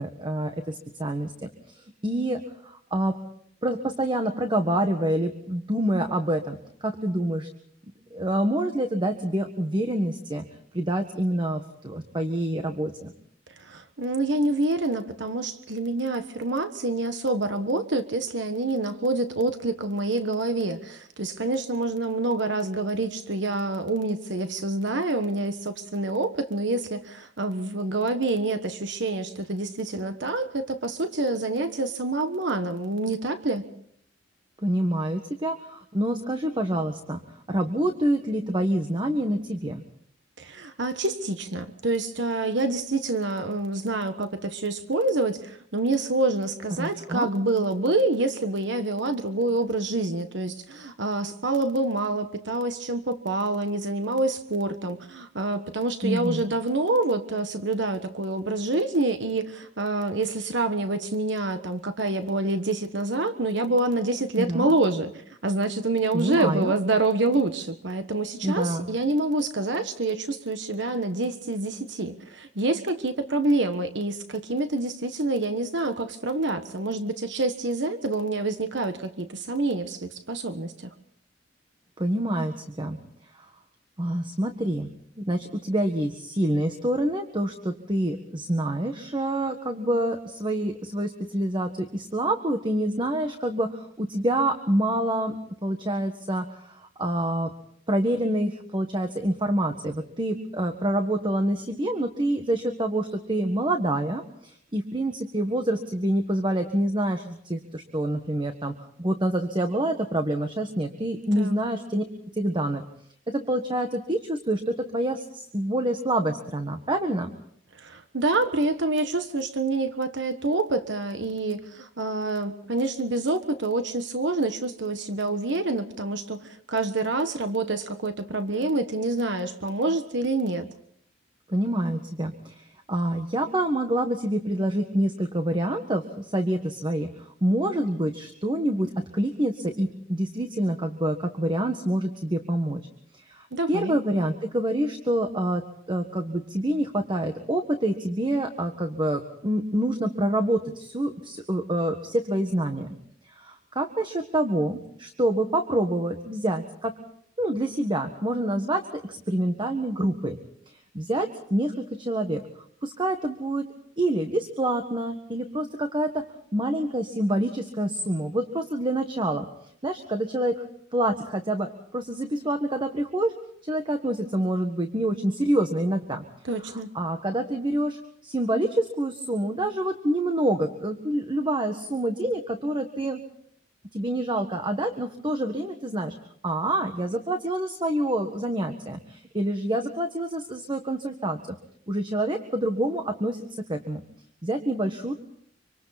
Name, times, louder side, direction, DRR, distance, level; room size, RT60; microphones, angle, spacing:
voice 1, 0.0-3.2 3.6-7.5 8.1-10.4 10.7-13.1 34.6-37.2 37.5-39.8 46.8-47.3 56.0-56.4 64.4-64.7 66.1-66.8 68.4-68.9 82.0-83.0 84.0-84.9 85.2-95.3 95.6-97.5 97.9-108.7 109.0-112.8 113.3-117.3 131.5-142.8 143.1-145.6 145.9-152.9 153.3-156.9 157.4-160.4 160.9-163.7 164.0-166.2 166.5-169.4 169.8-170.7 170.9-173.3 173.6-176.2 176.6-183.2 183.9-186.1 186.4-191.4 191.9-194.0 194.4-195.1, right 1 dB, 25° right, 5 dB, 1.5 m, -27 dB
voice 2, 13.5-33.6 40.4-80.7 111.3-111.5 117.7-126.4 126.7-130.6 143.5-144.0 176.4-176.9, right 2 dB, 70° right, 8 dB, 1.3 m, -27 dB
26.0 x 25.5 x 4.2 m, 0.65 s
head